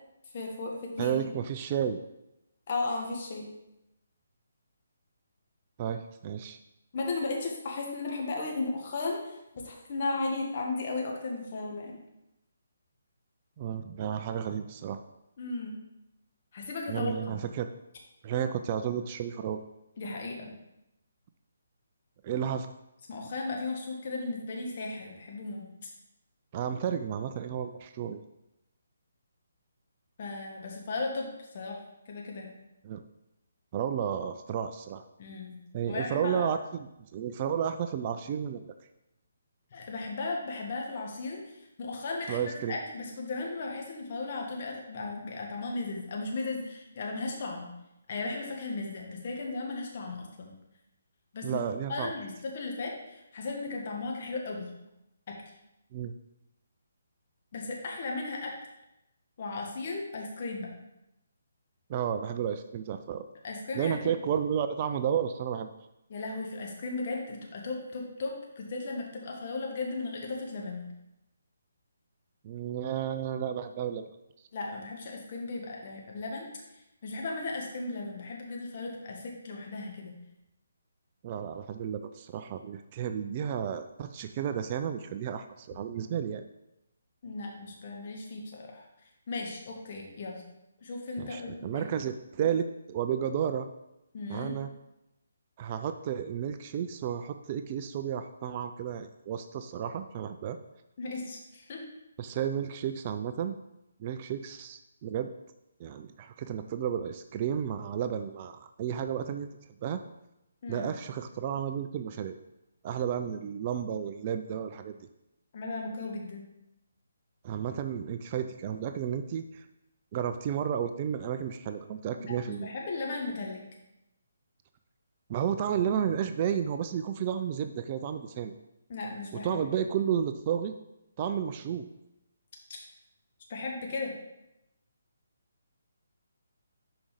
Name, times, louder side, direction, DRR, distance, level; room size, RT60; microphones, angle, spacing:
voice 1, 0.3-1.2 2.7-3.5 6.9-12.0 15.4-15.7 16.5-17.4 20.0-20.5 23.1-25.9 30.2-31.3 31.5-32.5 35.2-35.6 35.9-36.4 39.7-47.7 48.1-50.5 51.3-51.6 51.9-54.7 55.3-55.4 57.5-58.5 59.4-60.7 63.4-64.0 66.1-70.9 74.5-76.5 77.0-80.1 87.2-88.9 89.3-90.4 90.8-91.9 94.1-94.5 101.0-101.8 110.6-110.9 115.5-116.5 122.2-123.6 128.9-129.6 133.5-134.1, left 3 dB, 40° left, 0 dB, 1.6 m, -36 dB
voice 2, 1.0-2.0 5.8-6.6 13.6-15.0 16.9-17.7 18.2-19.6 22.2-22.7 26.5-28.2 32.8-33.0 33.7-35.0 35.7-38.7 42.3-42.8 51.4-52.1 55.9-56.1 61.9-63.3 63.7-65.7 72.4-74.1 81.2-86.4 91.2-93.7 94.3-94.7 95.6-100.6 102.2-103.6 104.0-105.3 105.8-109.5 109.8-110.0 110.7-112.4 112.8-115.0 117.4-119.6 120.1-122.7 125.3-128.5 129.3-130.7 131.2-131.9, right 8 dB, 30° right, 8 dB, 0.3 m, -32 dB
5.2 x 5.0 x 5.1 m, 0.89 s
figure-of-eight pair, 140°, 0 cm